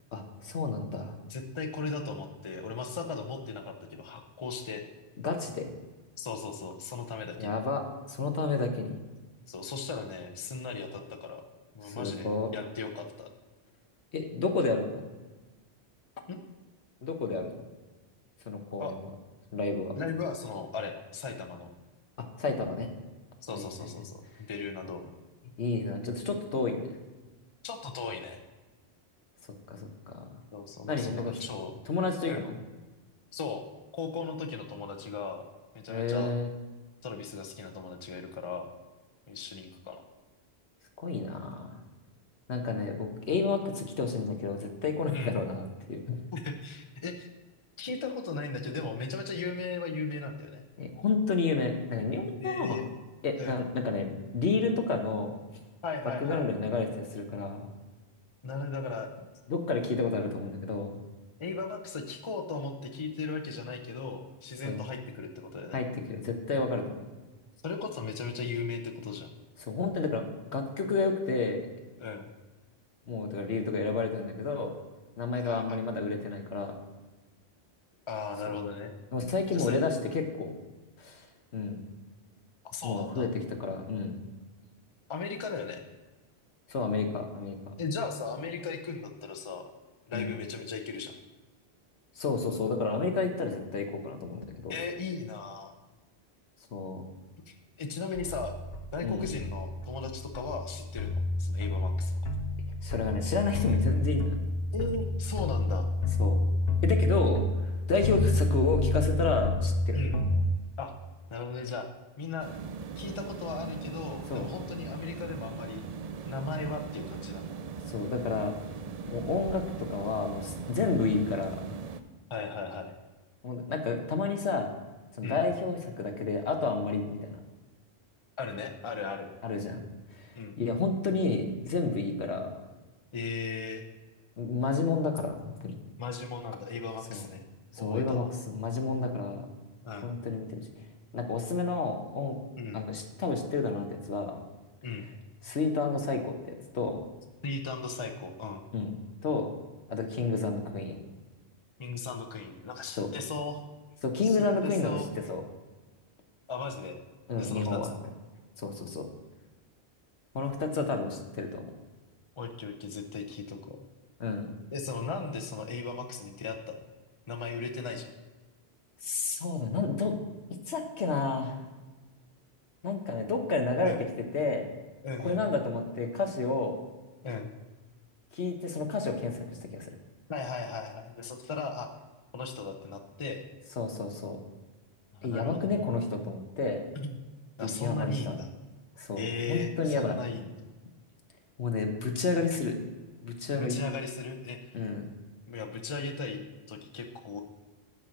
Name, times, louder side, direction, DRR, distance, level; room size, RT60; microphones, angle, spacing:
voice 1, 0.1-1.1 5.2-5.7 7.4-9.0 11.8-12.5 14.1-15.1 17.0-17.5 18.5-18.9 19.5-20.0 22.2-22.9 23.5-23.7 25.6-26.9 29.7-30.2 30.9-31.4 31.9-32.5 35.9-36.5 41.0-41.7 42.5-46.2 50.8-52.8 53.2-55.4 56.2-57.7 59.5-61.0 64.6-64.8 65.7-67.0 69.7-70.2 70.5-71.7 73.1-74.8 75.2-76.7 79.1-80.5 81.0-81.3 81.5-81.8 82.8-84.2 86.7-87.7 90.1-90.3 92.2-94.8 96.7-97.0 99.0-99.3 102.8-104.3 106.2-106.4 106.8-110.0 114.3-114.5 117.9-118.5 119.1-121.6 123.4-124.7 125.1-127.4 129.4-129.8 130.1-132.6 134.4-135.7 137.1-137.2 137.7-139.4 140.0-140.7 141.1-142.4 142.7-144.4 145.4-147.0 148.7-148.9 149.2-149.5 149.9-151.0 152.9-153.1 154.0-155.4 157.3-157.9 158.6-159.1 160.3-161.7 164.2-164.5 169.0-170.1 170.7-171.6 172.8-174.7 175.2-176.8 178.3-179.9 183.8-184.4 185.2-186.8 187.6-188.3 189.0-189.2 189.5-190.2 191.6-192.8 193.2-193.8 194.7-195.0, left 4 dB, 85° left, 4 dB, 1.3 m, -31 dB
voice 2, 1.3-4.8 6.2-7.6 9.5-11.4 11.7-13.3 16.3-16.4 18.8-19.0 20.0-21.7 23.4-24.2 24.5-25.1 27.6-28.4 30.5-31.7 32.3-32.4 33.3-33.6 33.9-35.5 35.7-36.3 37.0-38.7 39.3-40.0 45.1-45.4 46.3-47.3 47.8-50.7 52.4-52.9 53.4-53.6 55.8-56.5 58.4-59.1 61.4-65.8 67.6-69.3 72.0-72.3 75.3-75.8 78.1-78.9 79.5-79.8 82.6-83.3 85.1-85.8 87.8-89.7 90.1-91.1 94.7-95.7 97.5-98.6 98.9-102.3 104.7-105.9 108.1-108.3 109.9-110.2 110.8-110.9 111.3-111.9 112.2-112.5 113.0-115.8 116.2-117.6 120.8-120.9 122.3-122.9 125.2-125.4 128.4-129.3 130.3-130.6 133.1-133.8 136.0-137.5 137.8-138.3 139.8-140.2 142.6-142.8 144.8-145.1 147.4-148.6 151.8-153.6 154.2-154.4 154.6-155.1 156.5-157.0 157.4-158.0 162.4-163.8 164.7-166.9 167.3-168.1 173.8-174.0 175.0-175.4 177.2-177.5 180.3-181.9 182.3-183.4 185.1-185.8 187.0-187.2 187.6-188.5 189.2-190.5 193.5-194.8 195.5-196.4 196.7-197.4, left 4 dB, 30° left, 5 dB, 0.7 m, -37 dB
sound 1, 98.1-110.4, left 2 dB, 65° left, 1.1 m, -29 dB
Subway arriving and leaving at Station (Hamburg), 112.4-122.0, right 5 dB, 50° right, 0.5 m, -39 dB
10.5 x 4.5 x 6.4 m, 1.2 s
omnidirectional pair, 1.1 m